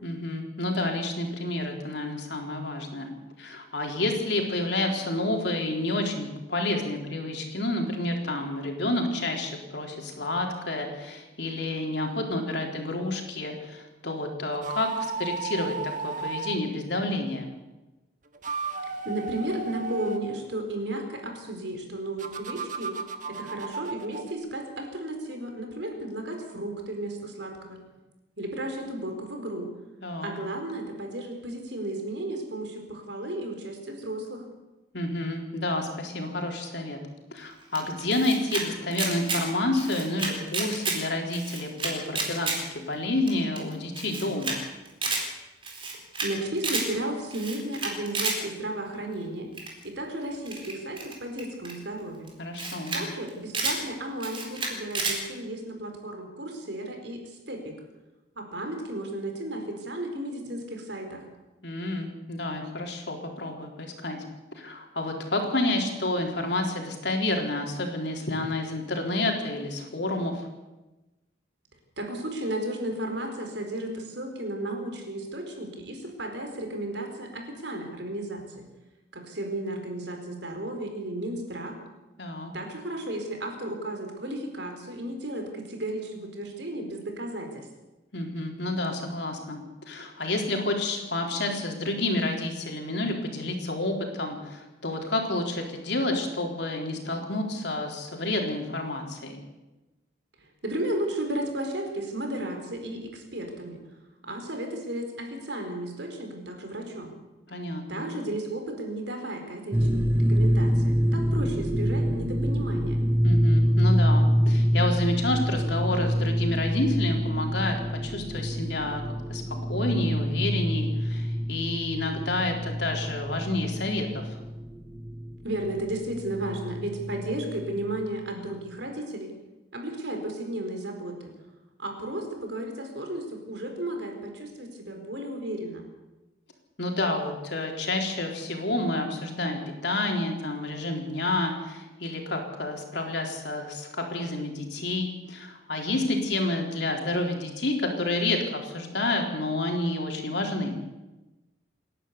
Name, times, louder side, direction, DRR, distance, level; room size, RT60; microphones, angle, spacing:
voice 1, 0.0-17.5 30.0-30.3 34.9-37.0 37.3-44.6 52.4-53.0 61.6-64.2 64.5-70.3 82.2-82.5 88.1-99.4 107.5-108.1 113.2-124.4 136.8-150.8, left 2 dB, 65° left, 2 dB, 3.9 m, -29 dB
sound 1, 14.5-16.6 18.3-20.2 22.2-24.3, right 4 dB, 40° right, 1.5 m, -34 dB
voice 2, 19.0-23.0 23.3-27.8 28.4-29.7 30.2-34.4 46.2-49.5 49.8-52.3 52.9-57.2 57.5-57.7 58.4-61.2 72.0-78.7 79.1-81.7 82.5-87.7 100.6-103.8 104.2-107.1 107.9-113.0 125.4-129.3 129.7-131.3 131.8-135.8, right 1 dB, 70° right, 4 dB, 4.5 m, -34 dB
Camera, 37.7-38.6 38.9-39.4 39.7-41.0 41.3-42.6 42.9-43.0 43.3-43.4 43.6-43.7 44.0-44.5 44.8-45.2 45.6-46.3 46.6-46.9 47.3-48.4 49.6-49.8 50.5-51.7 52.3-52.4 52.5-53.0 53.3-53.8 54.2-55.2, right 4 dB, 25° right, 4.2 m, -30 dB
sound 2, 109.7-128.0, equal, 10° right, 0.8 m, -26 dB
28.5 x 11.0 x 8.4 m, 1.1 s
head